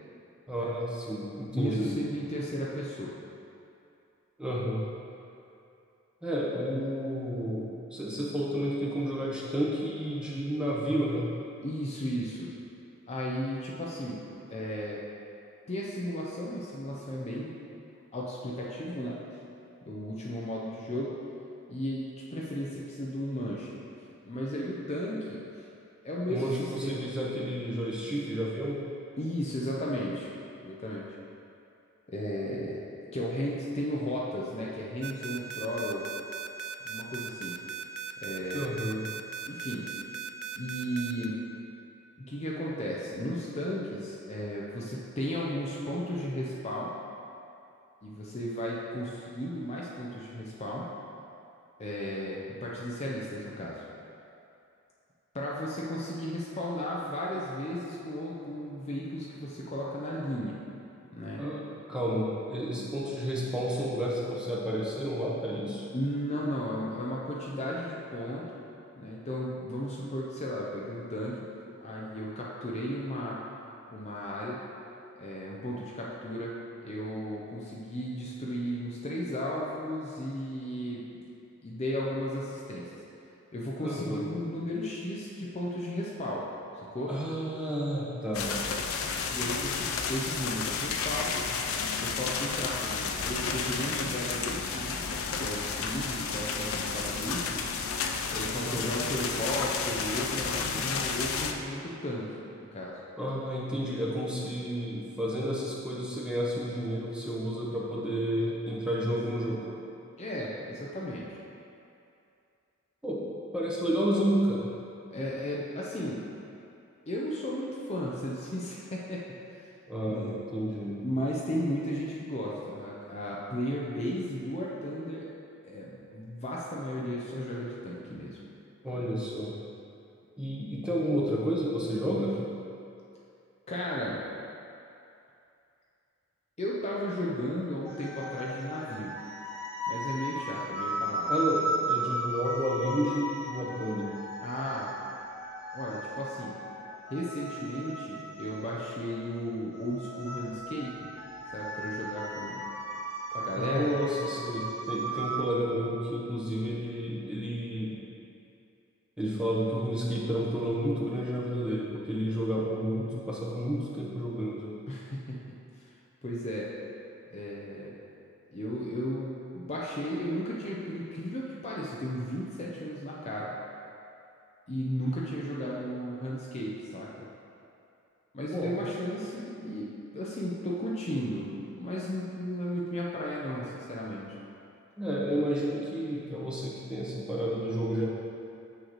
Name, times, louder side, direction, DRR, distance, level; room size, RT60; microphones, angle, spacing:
voice 1, 0.5-1.9 4.4-4.8 6.2-11.3 26.3-28.8 38.5-39.0 61.4-61.6 61.9-65.9 83.8-84.2 87.1-88.5 98.6-98.9 103.2-109.7 113.0-113.2 113.5-114.7 119.9-121.0 128.8-129.5 130.4-132.3 141.3-144.1 153.5-158.0 159.2-164.7 178.5-178.8 185.0-188.1, equal, 5° right, -6 dB, 0.9 m, -31 dB
voice 2, 1.5-3.2 11.6-12.5 13.1-14.2 14.5-15.0 15.7-17.5 18.1-19.2 19.8-21.2 21.7-23.7 24.2-25.6 26.0-27.1 29.2-30.3 30.6-31.1 32.1-32.8 33.1-36.1 36.8-37.6 38.2-38.8 39.4-39.8 40.6-41.4 42.2-46.9 48.0-50.9 51.8-53.8 55.3-60.6 61.1-61.4 65.9-68.5 69.0-71.5 71.8-73.4 73.9-74.6 75.2-76.5 76.8-81.3 81.6-82.9 83.5-86.5 86.8-87.1 89.3-91.3 92.0-95.0 95.3-97.6 98.3-102.3 102.6-102.9 110.2-111.4 115.1-116.2 117.1-119.7 120.1-120.4 121.0-125.3 125.6-128.4 133.7-134.2 136.6-139.1 139.9-141.3 144.4-144.9 145.7-146.5 147.1-151.1 151.5-152.6 153.3-153.9 164.9-165.4 166.2-166.7 167.3-167.9 168.5-173.5 174.7-177.1 178.3-181.5 181.8-184.3, equal, 30° left, -4 dB, 0.6 m, -35 dB
sound 1, 35.0-41.3, right 7 dB, 55° right, 0.4 m, -38 dB
sound 2, 88.3-101.5, left 5 dB, 85° left, 0.5 m, -32 dB
sound 3, 137.8-155.4, right 1 dB, 15° left, 1.5 m, -36 dB
6.4 x 6.4 x 3.1 m, 2.6 s
head